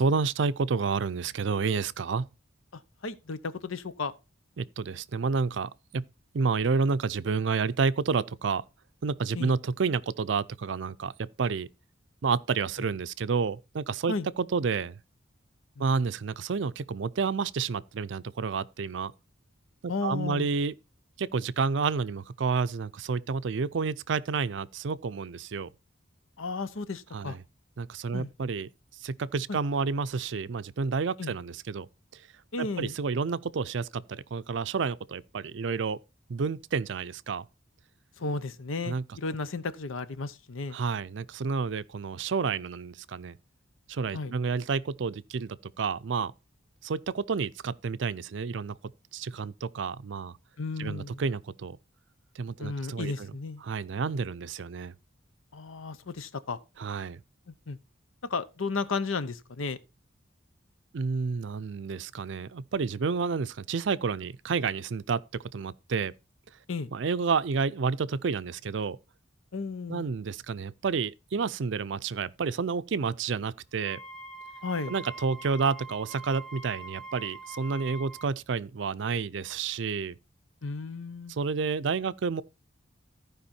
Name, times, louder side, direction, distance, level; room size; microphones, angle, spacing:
voice 1, 0.0-2.3 4.6-6.1 6.3-8.6 9.0-11.7 12.2-15.0 15.8-19.1 20.0-20.7 21.2-25.7 27.1-27.4 27.8-28.7 29.0-31.9 32.1-32.2 32.6-36.0 36.3-37.4 38.9-39.0 40.7-43.4 43.9-46.3 46.8-48.8 49.1-50.3 50.8-51.8 52.4-53.3 53.6-54.9 56.8-57.2 60.9-66.1 66.9-69.0 69.9-74.0 74.9-80.2 81.3-82.4, right 5 dB, 65° right, 0.5 m, -30 dB
voice 2, 3.0-4.1 9.4-9.5 14.1-14.3 15.8-15.9 19.9-20.5 26.4-27.4 28.1-28.3 29.5-29.6 31.2-31.3 32.5-32.9 38.2-40.8 44.1-44.3 50.6-51.2 52.6-53.6 55.5-56.6 57.5-57.8 58.2-59.8 66.7-66.9 69.5-70.0 74.6-74.9 80.6-81.4, left 4 dB, 85° left, 0.8 m, -34 dB
Wind instrument woodwind instrument, 73.8-78.3, right 3 dB, ahead, 0.8 m, -44 dB
14.5 x 5.1 x 4.3 m
head